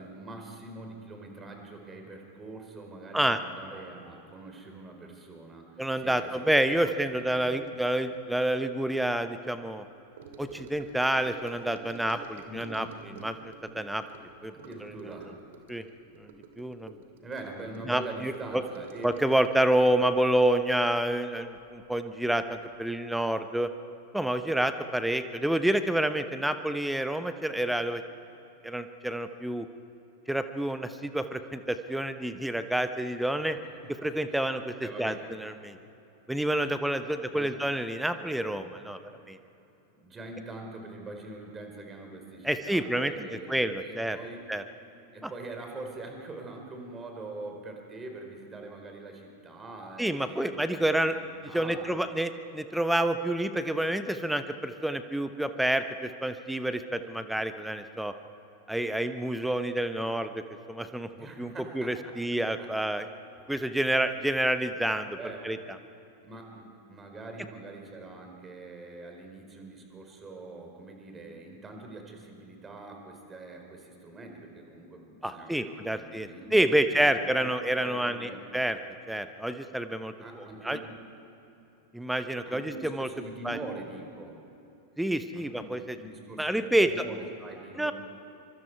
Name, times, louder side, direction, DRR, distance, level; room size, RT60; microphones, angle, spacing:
voice 1, 0.0-6.3 6.8-6.9 7.2-7.7 12.5-12.9 14.5-15.4 17.0-19.1 33.5-33.6 34.0-34.1 34.8-35.2 36.6-36.7 37.0-37.5 39.9-44.4 45.1-51.8 61.2-62.1 62.6-62.7 63.7-63.8 65.1-65.5 66.2-77.1 77.4-77.5 77.8-78.4 80.2-80.9 82.5-84.4 85.3-85.6 86.0-87.9, right 2 dB, 20° right, 2 dB, 4.3 m, -43 dB
voice 2, 5.8-9.8 10.4-12.9 13.2-14.0 14.4-14.5 14.8-14.9 15.7-15.8 16.2-16.3 16.6-17.0 17.9-18.6 19.0-23.7 24.1-28.0 28.6-29.7 30.3-33.6 34.0-35.8 36.3-39.0 39.3-39.4 42.4-44.2 44.5-44.6 45.2-45.3 50.0-51.2 51.5-58.1 58.7-60.4 60.7-61.1 61.4-63.0 63.5-65.2 65.4-65.6 75.2-78.8 79.1-80.1 80.6-80.8 81.9-83.1 83.4-83.6 85.0-86.0 86.4-86.9 87.8-87.9, right 1 dB, 5° right, 10 dB, 1.0 m, -28 dB
Gurgling / Sink (filling or washing) / Trickle dribble, 10.2-21.8 22.1-22.4 22.7-22.8, right 5 dB, 60° right, 2.5 m, -48 dB
25.0 x 24.5 x 4.7 m, 3.0 s
figure-of-eight pair, 90°, 0 cm